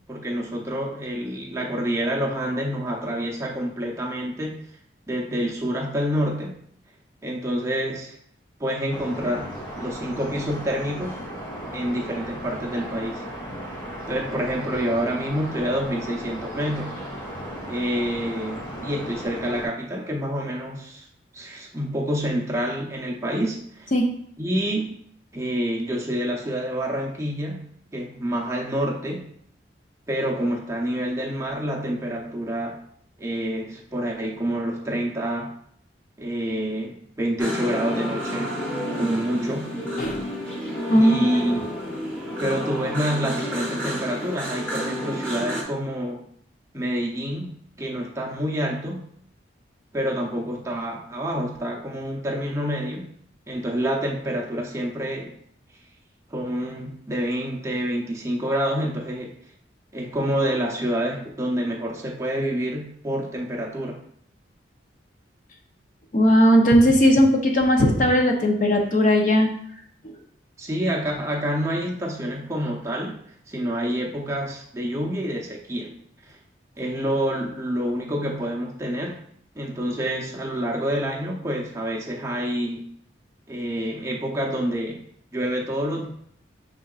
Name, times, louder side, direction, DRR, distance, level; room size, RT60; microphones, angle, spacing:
voice 1, 0.1-4.7 5.1-6.6 7.2-8.2 8.6-9.5 9.8-11.2 11.7-13.2 14.1-16.9 17.7-21.1 21.3-23.9 24.4-25.0 25.3-27.7 27.9-29.3 30.1-32.8 33.2-35.5 36.2-38.6 39.0-39.7 40.9-41.6 42.4-46.3 46.7-49.1 49.9-53.1 53.5-55.4 56.3-59.3 59.9-64.0 70.6-73.2 73.5-75.9 76.3-76.4 76.8-79.2 79.6-82.9 83.5-85.0 85.3-86.1, equal, 15° right, -2 dB, 0.6 m, -27 dB
sound 1, 8.9-19.7, equal, 25° left, 1.4 m, -36 dB
sound 2, 37.4-45.6, equal, 5° left, 0.9 m, -30 dB
voice 2, 66.1-69.5, equal, 45° left, 3 dB, 0.6 m, -17 dB
5.5 x 3.6 x 2.4 m, 0.66 s
head